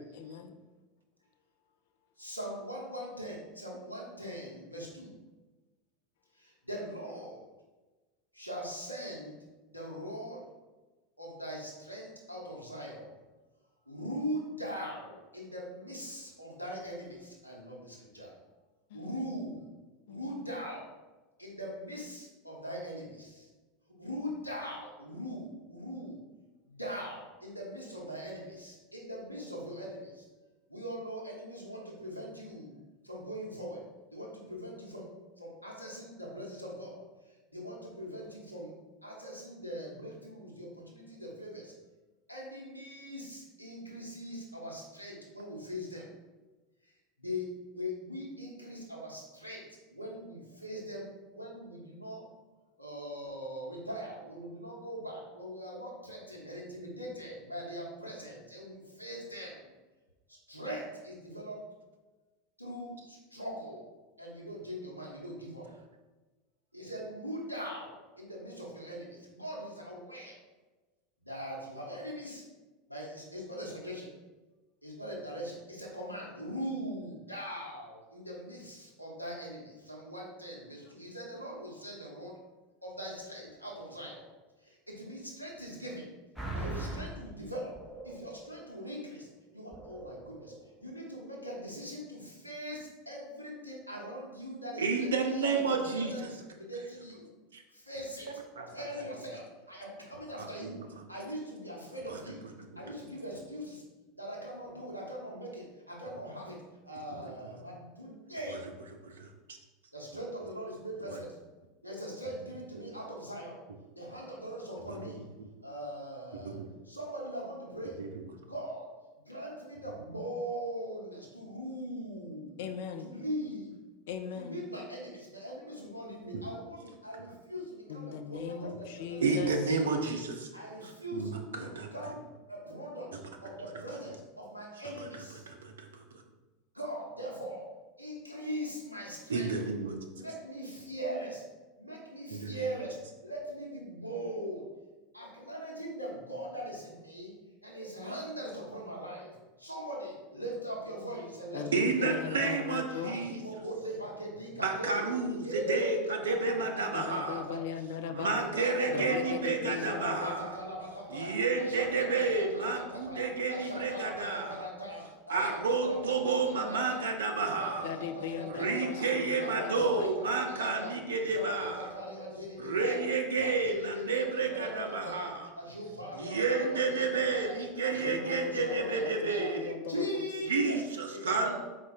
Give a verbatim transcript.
Amen. Psalm one ten, Psalm one ten, verse two. The Lord shall send the rod of thy strength out of Zion. Rule thou in the midst of thy enemies. I love this scripture. Rule, rule thou in the midst of thy enemies. Rule thou, rule, rule thou in the midst of thy enemies. In the midst of your enemies. We all know enemies want to prevent you from going forward. They want to prevent you from, from accessing the blessings of God. They want to prevent you from accessing the breakthroughs, the opportunities, the favors. Enemies increases our strength when we face them. They, we, we increase our strength when we face them, when we do not uh, retire, when we do not go back, when we are not threatened and intimidated by their presence, and we face them. Strength is developed through struggle, and you don't change your mind, you don't give up. He said, rule down in the midst of your enemies. God is aware that you have enemies, but it's, it's not a suggestion, it's not a direction, it's a command. Rule down in the midst of thy enemies. Psalm one ten, verse two. He said, the Lord will send the rod of thy strength out of Zion. It means strength is given, and strength will develop. If your strength will increase, you have, oh my goodness, you need to make a decision to face everything around you that in the name of Jesus. Face it. Tell yourself, I am coming after you. I used to be afraid of you. I used to give excuses that I cannot do it, I cannot make it, I cannot have it. Uh, but today, the strength of the Lord is made perfect. There's a strength given to me out of Zion. The hand of the Lord is upon me. Uh, somebody are going to pray. God, grant me the boldness to rule. Amen. To lead. Amen. To lead my enemies. The enemies will not lead me. I want to, I refuse to become in the name of Jesus. In the name of Jesus. I refuse to become a product of the presence of my enemies. God, therefore, increase my strength. Make me fearless. Make me fearless. Let me be bold. Acknowledging the God that is in me and his hand that is upon my life. Somebody lift up your voice and in the name of Jesus. Makaru zede kadebe mataba. Makere geni begadaba. Yende debe makude geni begada. Arotobo mama gadaba. Rikeye mado makani gedeba. Reyege na nebre gadaba. Yende debe nikeye gende debe debe. Jesus, God.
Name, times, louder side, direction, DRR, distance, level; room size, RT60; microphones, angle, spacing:
voice 1, 0.1-0.6 18.9-19.3 20.1-20.3 80.8-80.9 122.6-123.1 124.1-124.6 127.9-129.7 151.5-153.1 156.9-158.4 158.9-160.3 167.8-170.1 178.0-180.3, left 7 dB, 60° left, 7 dB, 0.3 m, -38 dB
voice 2, 2.2-5.2 6.4-7.5 8.3-9.4 9.7-10.5 11.2-13.1 13.9-18.3 18.9-19.7 20.1-20.9 21.4-23.5 24.0-26.3 26.7-30.2 30.7-41.7 42.3-46.1 46.8-52.3 52.8-59.7 60.3-61.6 62.6-63.9 64.2-65.7 66.7-70.4 71.2-72.5 72.9-74.1 74.8-82.4 82.8-84.3 84.6-86.1 86.5-87.8 88.0-97.3 97.7-98.4 98.7-103.8 104.2-108.7 109.9-111.4 111.8-113.6 114.0-115.3 115.6-116.6 116.8-118.1 118.4-118.9 119.2-122.6 123.0-123.8 124.3-130.0 130.5-131.3 131.6-135.5 136.7-139.5 140.1-141.5 141.8-144.7 145.1-152.6 153.0-155.1 155.4-157.7 158.4-169.1 169.4-173.0 173.4-179.6 179.9-181.6, equal, 90° left, -3 dB, 0.8 m, -41 dB
sound 1, 86.3-87.2 87.7-88.6 89.0-89.1 89.7-90.6 91.0-91.1, right 2 dB, ahead, 0.8 m, -41 dB
voice 3, 94.8-96.1 97.5-97.6 98.6-98.7 100.4-100.5 102.1-102.2 109.1-109.6 112.7-112.9 114.9-115.0 116.4-116.7 118.0-118.1 126.3-126.4 129.2-130.5 130.8-131.9 135.5-136.2 139.3-140.0 142.3-142.6 151.7-153.4 154.6-157.4 158.1-160.5 161.1-164.6 165.3-167.9 168.5-171.9 172.6-175.5 176.1-179.7 180.5-181.6, right 4 dB, 70° right, 4 dB, 0.4 m, -31 dB
4.3 x 2.2 x 4.3 m, 1.2 s
figure-of-eight pair, 80°, 0 cm